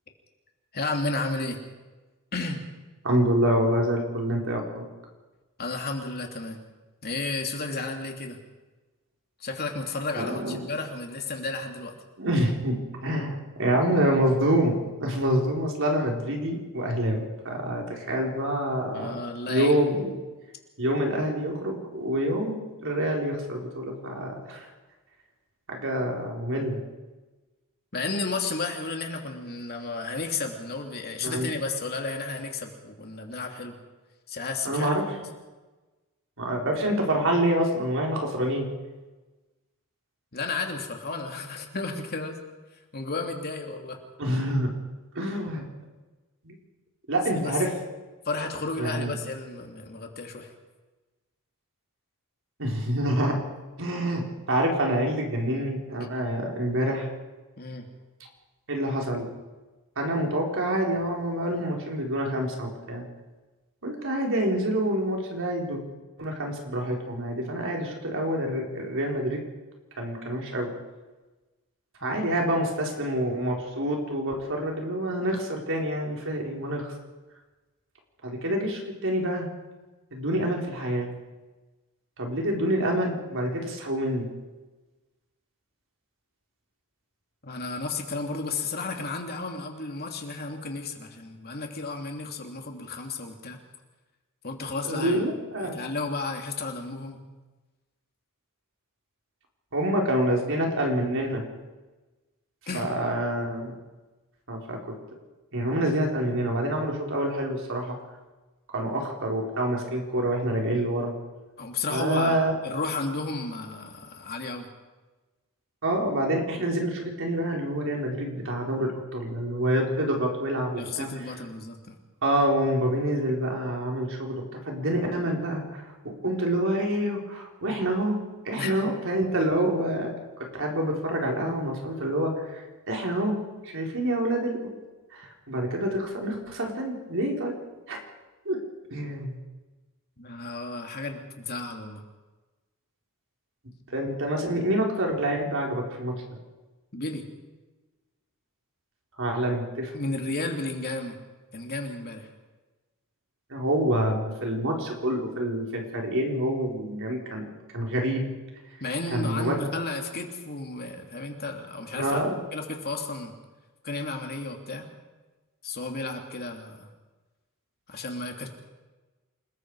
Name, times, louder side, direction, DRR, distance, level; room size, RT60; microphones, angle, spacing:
voice 1, 0.7-1.6 2.3-2.6 5.6-6.6 7.0-8.4 9.4-11.9 18.9-19.8 27.9-33.8 34.3-35.0 40.3-42.4 42.9-44.0 47.3-47.6 48.2-50.5 57.6-57.9 72.0-72.2 87.4-93.6 94.4-95.2 95.7-97.2 102.7-102.9 111.6-114.7 120.8-122.0 128.6-128.8 140.2-142.0 146.9-147.2 149.9-151.2 151.5-152.3 158.8-162.2 162.5-163.3 163.8-164.9 165.6-166.9 167.9-168.5, left 3 dB, 45° left, 2 dB, 2.9 m, -33 dB
voice 2, 3.0-4.8 10.1-10.6 12.2-12.8 13.0-19.1 19.5-20.2 20.8-24.7 25.7-26.8 31.2-31.5 34.6-35.1 36.4-38.7 44.2-44.7 45.1-45.6 46.4-46.6 47.1-47.7 48.8-49.1 52.6-53.4 53.8-57.1 58.7-59.3 60.0-63.0 63.8-65.8 66.2-69.4 70.0-70.7 72.0-76.9 78.2-79.5 80.1-81.1 82.2-84.3 94.8-95.8 99.7-101.5 102.7-103.7 104.5-104.8 105.5-108.0 108.7-111.1 111.9-112.5 115.8-121.1 122.2-125.9 126.2-128.2 128.4-130.1 130.6-133.4 133.6-134.6 135.1-137.5 137.9-138.0 138.4-138.6 138.9-139.4 143.9-146.1 149.2-149.9 153.5-157.5 157.7-158.2 159.1-159.5 162.0-162.4, right 1 dB, 60° right, 0 dB, 4.5 m, -27 dB
28.0 x 20.5 x 4.9 m, 1.2 s
head